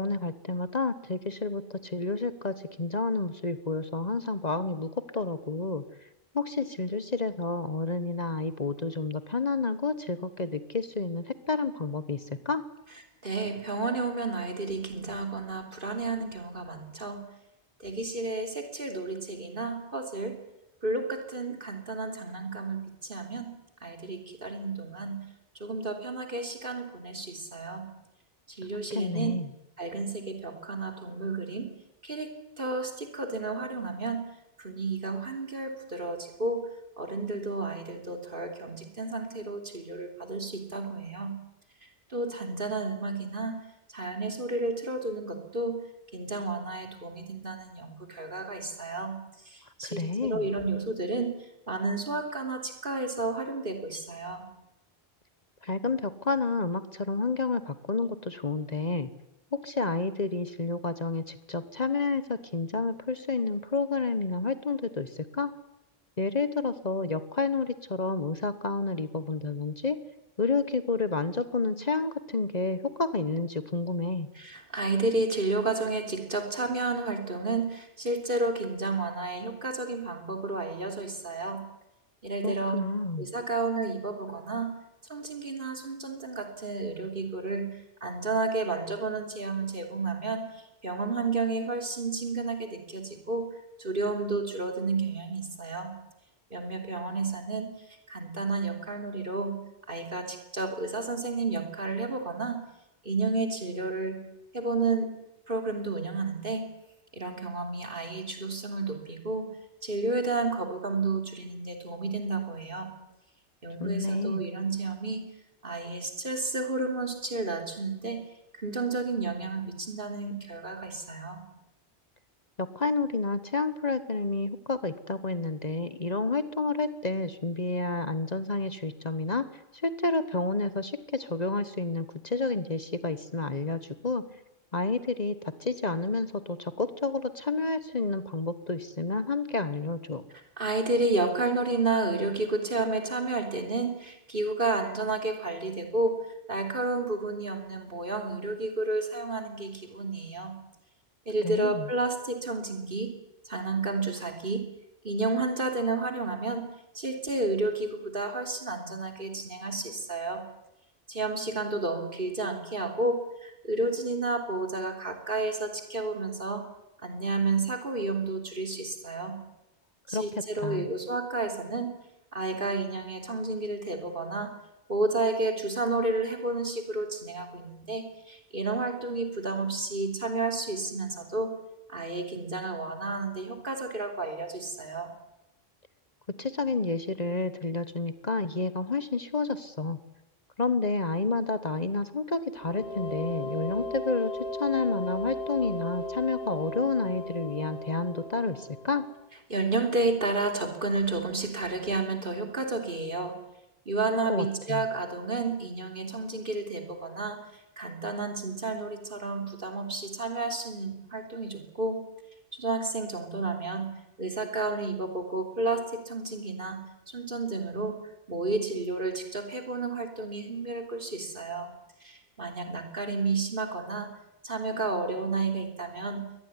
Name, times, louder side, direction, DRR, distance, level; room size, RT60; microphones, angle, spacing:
voice 1, 0.0-6.1 6.3-12.7 28.9-29.5 49.8-50.5 55.6-59.1 59.5-65.5 66.2-70.0 70.4-74.3 82.4-83.3 113.8-114.4 122.6-134.2 134.7-140.2 151.4-151.9 170.1-170.9 186.4-190.0 190.6-199.1 204.1-204.8, left 3 dB, 40° left, 13 dB, 1.2 m, -30 dB
voice 2, 13.2-17.2 17.8-20.3 20.8-23.5 23.8-25.2 25.6-27.8 28.5-29.3 29.8-31.7 32.0-34.2 34.6-36.6 37.0-41.4 42.1-43.5 43.9-45.8 46.1-49.2 49.4-51.3 51.7-54.4 74.4-81.6 82.2-82.8 83.2-84.7 85.1-90.4 90.8-93.5 93.8-95.9 96.5-97.7 98.1-99.6 99.9-102.6 103.0-104.2 104.5-105.1 105.5-106.6 107.1-109.5 109.8-112.9 113.6-115.2 115.6-118.2 118.5-121.4 140.6-146.2 146.5-150.5 151.3-153.1 153.4-154.7 155.0-156.7 156.9-160.4 161.1-166.6 167.0-169.4 170.1-171.9 172.3-174.5 174.9-181.5 181.9-185.1 199.5-203.3 203.8-207.4 207.8-212.0 212.5-213.9 214.2-216.8 217.1-218.0 218.3-221.7 222.0-224.1 224.4-226.3, right 3 dB, 55° right, 5 dB, 3.4 m, -31 dB
sound 1, 192.6-199.2, left 1 dB, 65° left, 4.7 m, -36 dB
24.0 x 18.5 x 9.8 m, 0.95 s
omnidirectional pair, 1.1 m